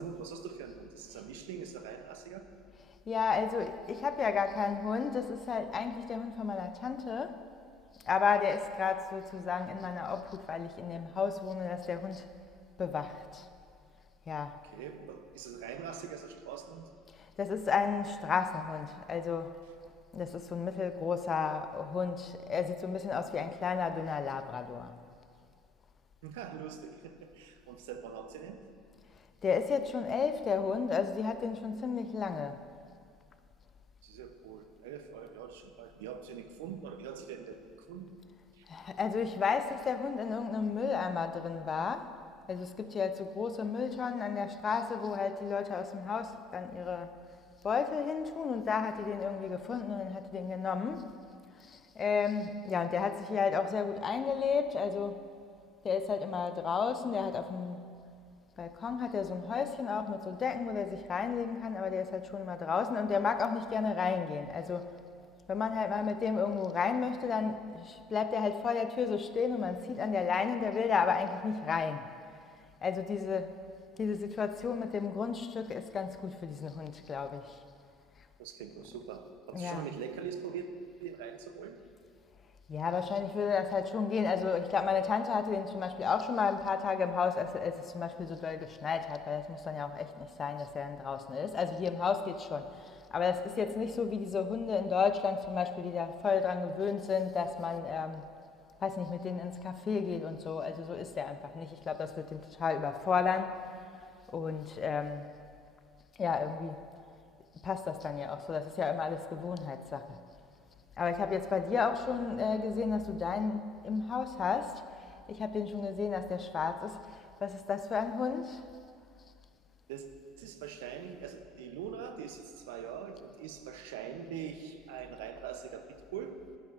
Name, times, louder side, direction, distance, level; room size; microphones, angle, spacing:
voice 1, 0.0-2.5 14.5-17.0 26.2-28.6 34.0-38.2 38.6-38.7 78.4-80.7 81.0-81.8 111.5-111.9 119.9-120.1 120.4-126.4, right 8 dB, 80° right, 0.6 m, -43 dB
voice 2, 3.1-7.4 8.1-12.3 12.8-13.5 14.3-14.5 17.2-19.5 20.1-25.0 29.4-32.6 38.7-42.1 42.5-47.1 47.6-51.1 51.6-55.2 55.8-57.8 58.6-65.0 65.5-72.1 72.8-73.6 74.0-77.6 79.5-79.9 82.7-98.3 98.8-103.6 104.3-105.3 106.2-106.8 107.6-110.2 111.0-114.8 115.3-117.0 117.4-118.7, left 6 dB, 35° left, 0.5 m, -33 dB
11.0 x 10.5 x 2.4 m
hypercardioid pair, 80°, 0 cm